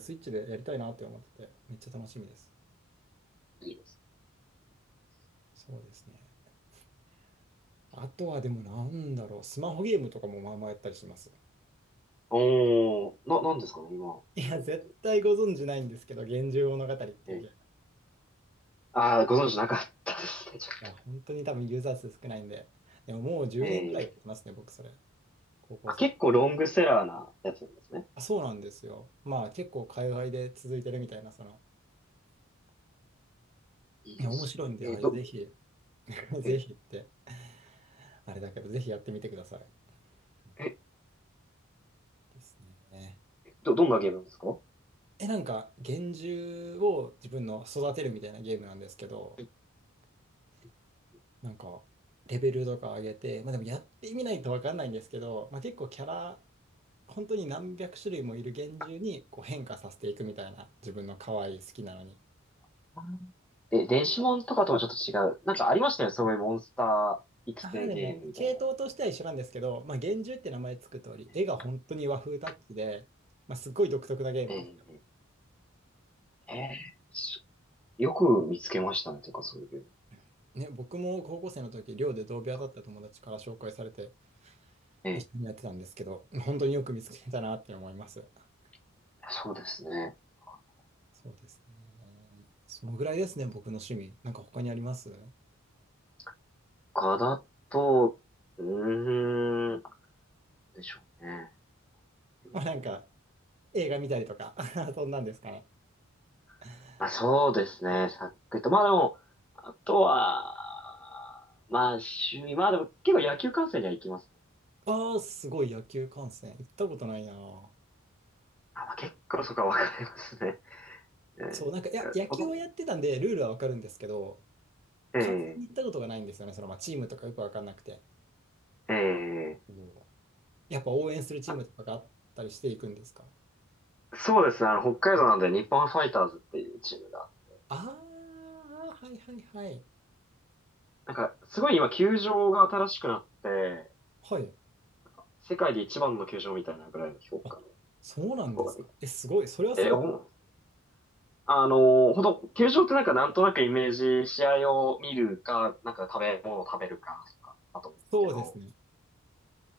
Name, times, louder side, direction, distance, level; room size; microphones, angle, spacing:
voice 1, 0.0-2.3 5.7-6.2 7.9-11.3 14.4-17.5 20.8-24.9 25.7-26.0 28.2-31.6 34.2-35.5 36.1-39.7 42.6-43.1 45.2-49.4 51.4-51.8 52.3-56.4 57.1-62.2 67.6-73.0 73.5-74.6 80.1-80.2 80.5-84.1 84.4-84.5 85.1-88.3 91.2-91.4 91.8-95.3 102.5-103.1 103.7-105.6 106.6-107.0 114.9-117.7 121.5-124.4 125.2-128.0 129.7-130.0 130.7-132.1 132.4-133.1 137.7-139.8 144.2-144.5 147.4-147.5 148.0-148.7 149.0-150.0 158.1-158.7, right 2 dB, 30° right, 0.6 m, -35 dB
voice 2, 12.3-14.2 17.3-17.4 18.9-20.8 23.6-24.0 26.0-27.5 27.9-28.0 34.1-34.5 34.8-35.1 36.4-36.5 40.6-40.7 43.6-44.6 63.0-63.2 63.7-67.2 67.7-68.3 74.5-74.6 76.5-77.4 78.0-79.8 85.0-85.2 89.2-90.1 90.5-90.6 96.9-97.4 97.7-98.1 98.6-99.8 100.8-101.5 107.0-109.1 109.6-111.4 111.7-114.2 118.8-121.0 121.4-121.6 122.0-122.1 125.1-125.5 128.9-129.5 134.1-137.2 141.1-143.2 143.4-143.8 145.5-147.4 149.8-150.1 151.5-157.2 157.8-157.9 158.4-158.5, equal, 5° left, 0.8 m, -27 dB
4.1 x 2.7 x 2.5 m
head